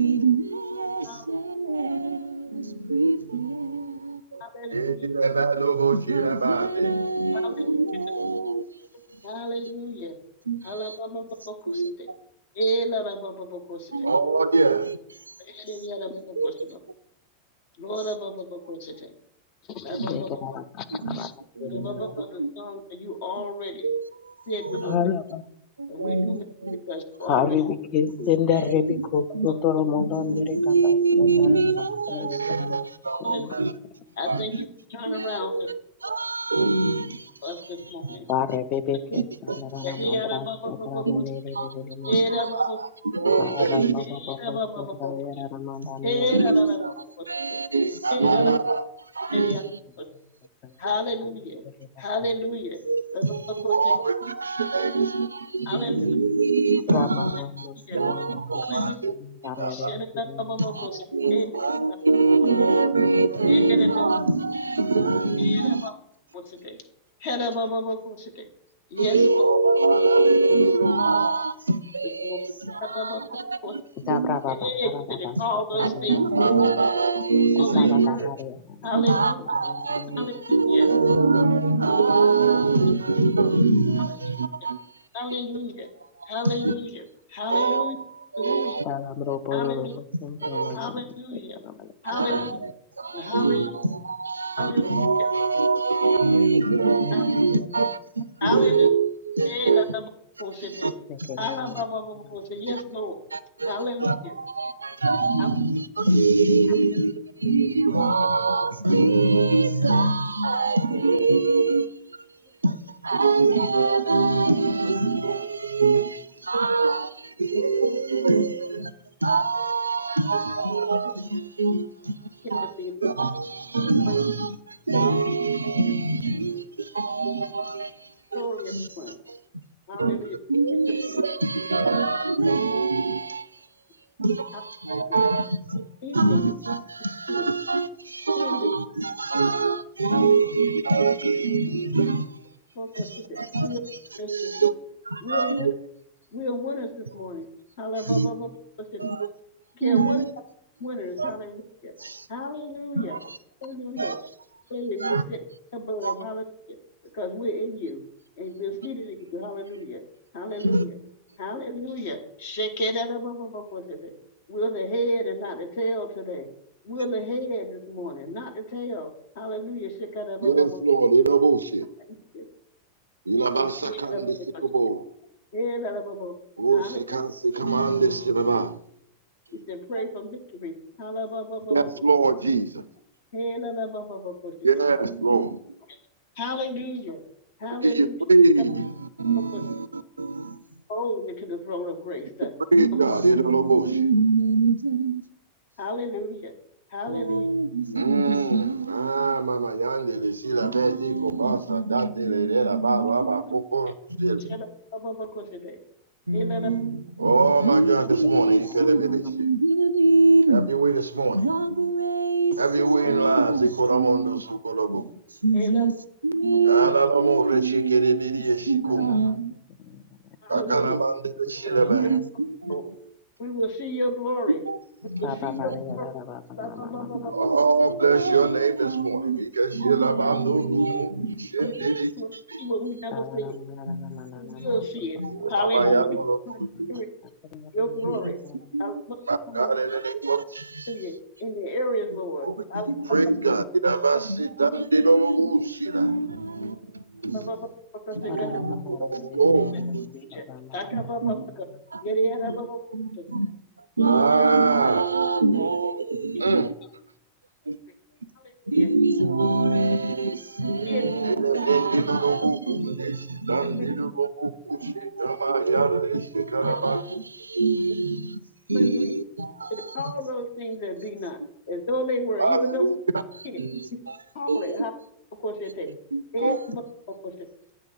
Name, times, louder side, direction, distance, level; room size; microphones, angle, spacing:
voice 1, 0.0-4.4 4.7-8.6 10.5-11.0 11.7-12.2 13.9-15.0 15.3-15.4 16.4-16.7 19.9-20.2 21.0-21.3 21.6-22.5 23.8-24.3 24.7-25.0 25.8-26.8 28.5-29.1 29.3-29.5 30.0-33.7 34.3-34.6 35.1-37.5 38.1-38.2 39.5-40.1 41.1-41.2 41.5-41.7 42.0-44.0 46.3-46.9 47.3-48.9 49.2-49.8 52.9-59.1 59.6-59.9 60.6-65.9 69.0-74.4 75.8-78.3 78.9-84.8 86.5-86.7 87.5-87.9 88.3-88.9 90.4-90.8 92.0-92.5 93.0-99.8 100.7-100.9 101.2-101.3 102.7-102.8 103.3-103.7 104.0-111.9 112.6-118.9 119.2-122.1 122.5-122.7 123.0-128.9 129.3-129.4 130.0-130.2 130.5-133.5 134.2-135.8 136.1-142.3 143.0-143.7 144.3-144.7 145.1-145.7 148.1-148.3 149.0-149.3 149.8-150.3 151.2-151.3 152.0-152.3 153.0-153.4 154.0-154.2 155.0-155.2 156.0-156.1 160.6-160.9 170.4-171.9 173.3-174.4 174.6-175.0 176.6-178.8 181.7-182.8 184.6-185.6 187.8-190.6 192.7-195.2 197.1-204.6 206.3-215.1 215.4-215.9 216.2-219.5 220.5-222.7 224.7-224.8 225.0-225.8 227.1-232.1 232.5-232.6 233.9-234.2 234.6-234.7 235.2-236.9 238.0-238.3 238.7-238.9 239.3-240.9 242.4-247.5 248.1-250.1 250.9-251.4 251.9-252.0 252.4-252.5 252.9-253.5 254.0-256.7 257.7-257.8 258.7-268.4 268.7-269.7 272.4-273.0 273.3-273.9 274.5-274.8 276.1-276.6, right 3 dB, 80° right, 0.3 m, -23 dB
voice 2, 4.4-5.1 7.4-7.7 9.2-10.2 10.6-12.1 12.5-14.1 15.4-16.8 17.8-19.1 19.8-20.4 21.6-23.9 24.5-25.1 25.9-26.4 26.9-27.6 28.2-28.3 33.2-33.4 34.2-34.6 34.9-35.7 37.4-38.3 39.8-41.2 42.1-42.8 44.0-45.1 46.0-46.8 47.5-47.6 48.1-48.5 49.3-49.6 50.8-51.6 52.0-52.8 53.1-53.2 53.6-53.9 55.7-56.2 57.9-58.0 58.7-58.9 59.7-61.0 61.3-61.5 63.5-64.0 65.4-65.9 66.3-66.8 67.2-68.5 68.9-69.4 72.2-72.4 72.9-73.2 73.6-73.7 74.5-76.2 77.6-78.3 78.8-79.4 80.2-80.9 85.1-85.9 86.3-88.0 88.4-88.8 89.5-89.9 90.7-91.6 92.0-92.5 93.1-93.8 94.6-94.8 97.1-97.2 98.4-98.9 99.4-100.1 100.4-100.9 101.4-103.1 103.6-104.3 105.4-105.5 122.8-122.9 124.1-124.2 128.3-129.1 129.9-130.3 135.1-135.2 136.0-136.5 137.4-137.5 138.4-138.7 140.3-140.4 142.7-143.2 143.6-143.8 144.2-144.5 145.2-145.7 146.3-147.5 147.8-148.5 148.8-149.1 149.7-150.2 150.8-151.9 152.3-153.2 153.6-154.2 154.7-155.4 155.7-156.4 157.1-158.0 158.4-160.0 160.3-161.0 161.4-164.1 164.5-166.5 166.8-170.8 172.3-172.4 173.5-174.5 174.8-174.9 175.5-176.3 176.7-177.2 179.7-181.9 183.3-184.8 185.9-186.0 186.3-187.2 187.6-188.1 189.5-189.6 190.9-192.5 192.9-193.0 195.8-196.5 196.9-197.5 204.4-204.7 204.9-205.8 206.3-206.7 215.5-215.9 216.5-216.6 220.4-220.9 222.0-222.1 222.7-222.8 223.4-224.6 225.2-225.7 226.0-226.1 226.6-227.5 231.6-232.3 232.6-233.5 234.4-235.2 235.5-236.0 236.5-236.6 236.9-237.0 237.7-238.4 238.8-238.9 239.5-239.7 240.9-241.1 241.4-242.9 247.3-247.7 248.1-248.6 250.1-250.4 250.7-251.3 252.0-252.8 253.2-253.3 258.4-258.9 260.9-261.0 263.6-263.7 268.7-269.1 269.7-271.4 271.7-272.9 273.4-273.6 274.3-274.9 275.4-275.9 276.3-276.8 277.2-277.5, left 1 dB, 55° left, 1.1 m, -31 dB
voice 3, 19.7-21.3 21.6-22.0 24.8-25.4 27.2-32.9 33.4-33.5 38.3-42.2 43.4-46.3 50.6-50.7 52.0-52.1 56.9-58.6 59.2-60.4 74.1-75.3 75.7-76.2 77.7-78.9 79.6-80.3 88.8-91.0 91.6-91.9 92.4-92.5 101.1-101.8 208.2-209.3 218.9-219.3 219.8-220.0 221.7-222.2 225.2-227.3 233.1-234.7 236.8-236.9 237.5-237.7 238.5-238.6 248.3-249.8 250.3-250.8, left 8 dB, 40° left, 0.5 m, -31 dB
8.4 x 3.3 x 6.6 m
figure-of-eight pair, 90°, 0 cm